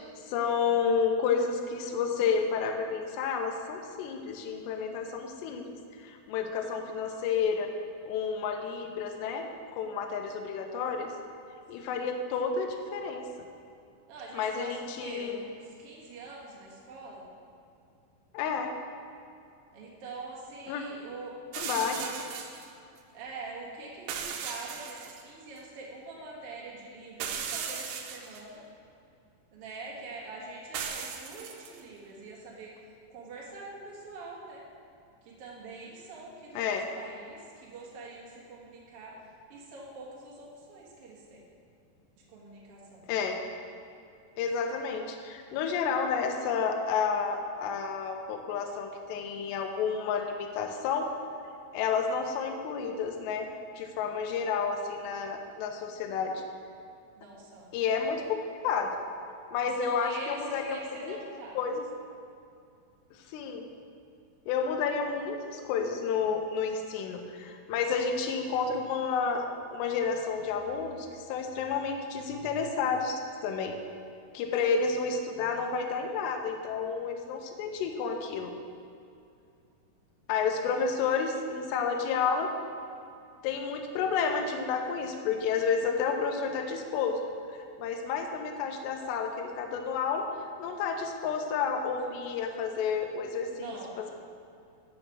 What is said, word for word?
São coisas que, se você parar para pensar, elas são simples, de implementação simples. Uma educação financeira, uma Libras, né, como matérias obrigatórias, e faria toda a diferença. Não, a gente Mas a gente... uns quinze anos na escola? É. Então, assim, hum. o... Vai. É, o que que precisava nesses quinze anos ter uma matéria de Libras por semana, né, que a gente muito de Libras, ia saber conversar com o pessoal, né, que também são aqui do é. nosso país, que gostariam de se comunicar, e são poucas as opções que eles têm de comunicação. É, exatamente. No geral, nessa a, a população que tem alguma limitação, elas não são incluídas, né, de forma geral, assim, na, na sociedade. Não são. E é muito complicado. Mas eu acho que eu mudaria muitas coisas. Sim, eu mudaria muitas coisas no, no ensino. Mas a gente encontra uma, uma geração de alunos que são extremamente desinteressados também. Que para eles o estudar não vai dar em nada, então eles não se dedicam àquilo. Aí os professores em sala de aula têm muito problema de lidar com isso, porque às vezes até o professor está disposto, mas mais da metade da sala que ele está dando aula não está disposto a ouvir, a fazer o exercício, fazer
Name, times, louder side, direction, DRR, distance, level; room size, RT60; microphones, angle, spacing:
voice 1, 0.3-5.6 6.0-7.7 8.0-11.1 11.7-13.3 14.3-15.4 18.3-18.7 20.7-20.8 21.6-22.0 36.6-36.9 43.1-43.4 44.4-51.1 51.7-53.5 53.8-56.4 57.7-58.9 59.5-61.2 61.6-61.9 63.3-63.7 64.5-73.8 74.3-78.5 80.3-82.5 83.4-87.2 87.5-90.3 90.6-94.1, left 5 dB, 80° left, 4 dB, 2.9 m, -30 dB
voice 2, 14.1-17.2 19.7-21.3 21.7-22.3 23.1-28.6 29.5-32.7 33.1-34.6 35.2-39.2 39.5-41.4 42.3-43.0 54.3-54.5 57.1-57.7 59.6-61.6 80.5-80.8 93.5-94.0, right 3 dB, 60° right, -4 dB, 1.5 m, -45 dB
sound 1, 21.5-22.7 24.1-25.2 25.6-25.7 27.2-28.4 30.7-31.8, right 7 dB, 80° right, 2.8 m, -37 dB
7.4 x 6.7 x 6.0 m, 2.5 s
omnidirectional pair, 4.9 m